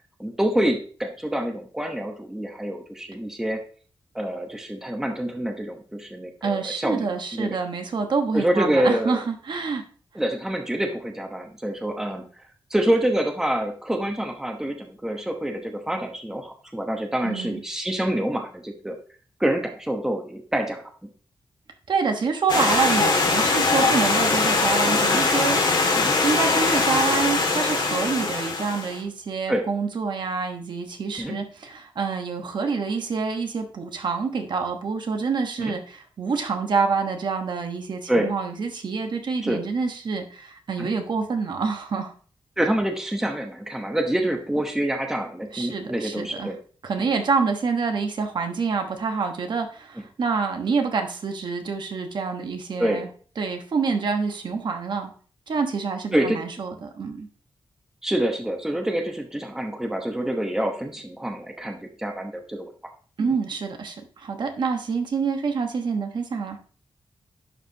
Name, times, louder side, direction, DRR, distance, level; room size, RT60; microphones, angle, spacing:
voice 1, 0.2-3.6 4.1-7.6 8.3-9.2 10.1-12.2 12.7-19.0 19.4-20.8 23.8-24.0 25.9-26.2 29.5-29.6 31.2-31.4 35.6-35.7 38.1-38.3 39.4-39.6 40.8-40.9 42.6-46.6 52.8-53.0 56.1-56.4 58.0-62.7, right 1 dB, 5° right, 3 dB, 0.9 m, -26 dB
voice 2, 6.4-9.8 17.2-17.6 21.9-25.7 26.2-42.1 45.5-46.5 46.8-53.1 53.4-55.1 55.5-57.3 63.2-66.6, right 5 dB, 60° right, 5 dB, 1.1 m, -27 dB
Stream, 22.5-29.0, left 3 dB, 60° left, 2.0 m, -21 dB
11.0 x 4.9 x 2.7 m, 0.42 s
wide cardioid pair, 170°, 9 cm